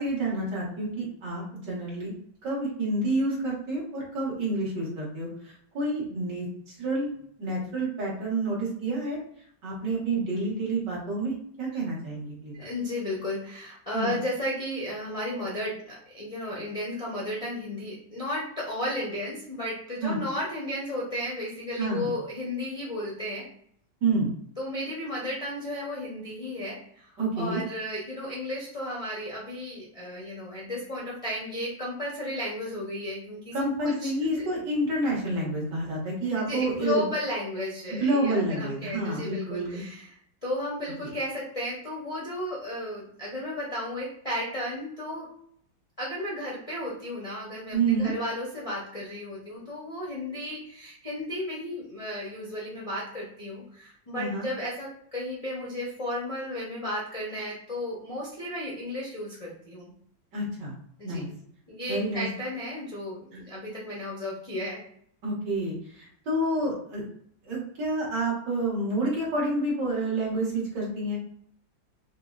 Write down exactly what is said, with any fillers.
ये जानना चाहती हूँ कि आप जनरली कब हिंदी यूज़ करते हो और कब इंग्लिश यूज़ करते हो? कोई नेचुरल नेचुरल पैटर्न नोटिस किया है आपने अपनी डेली डेली बातों में? क्या कहना चाहेंगी प्लीज़? जी, बिल्कुल। अ, हुँ, जैसा कि अ, हमारी mother a, you know Indians का mother tongue Hindi, not all Indians but जो हाँ, नॉर्थ इंडियंस होते हैं बेसिकली हाँ, वो हिंदी ही बोलते हैं। हुँ, तो मेरी भी मदर टंग जो है वो हिंदी ही है। ओके, और यू नो इंग्लिश तो हमारी अभी you know at this point of time ये कंपल्सरी लैंग्वेज हो गई है क्योंकि सब कंपल्सरी कुछ नहीं इसको इंटरनेशनल लैंग्वेज कहा जाता है कि जी, आपको अ, ग्लोबल लैंग्वेज या ग्लोबल अगर हम लैंग्वेज कहें तो हाँ, जी, बिल्कुल, बिल्कुल। बिल्कुल। तो हम बिल्कुल जी, कह सकते हैं। तो वो जो अ, अगर मैं बताऊँ एक पैटर्न, तो अगर मैं घर पे होती हूँ ना, अगर मैं अपने हुँ, घर वालों से बात कर रही होती हूँ, तो वो हिंदी हिंदी में ही अ, यूजुअली मैं बात करती हूँ। हाँ, बट हाँ, जब ऐसा कहीं पे मुझे फॉर्मल वे में बात करना है, तो मोस्टली मैं इंग्लिश यूज़ करती हूँ। अच्छा, जी, नाइस, ये एक वेरी नाइस। पैटर्न है जो अभी तक मैंने ऑब्ज़र्व किया है। ओके। तो अ अ, क्या आप मूड के अकॉर्डिंग भी ब लैंग्वेज स्विच करती हैं?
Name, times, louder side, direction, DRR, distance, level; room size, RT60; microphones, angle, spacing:
voice 1, 0.0-2.1 2.4-7.1 7.4-9.2 9.6-12.7 13.9-14.1 20.0-20.2 21.8-22.1 24.0-24.3 27.2-27.6 33.5-37.0 37.9-39.8 47.7-48.1 54.1-54.5 60.3-60.7 61.0-61.3 61.9-62.3 63.3-63.4 65.2-67.0 67.4-71.2, right 2 dB, 65° right, -5 dB, 2.0 m, -29 dB
voice 2, 12.5-23.5 24.6-27.1 27.4-33.5 33.8-34.5 36.3-45.3 46.0-59.9 61.0-61.3 61.7-64.8, left 1 dB, 45° left, -6 dB, 0.4 m, -34 dB
4.7 x 2.1 x 2.4 m, 0.65 s
omnidirectional pair, 2.0 m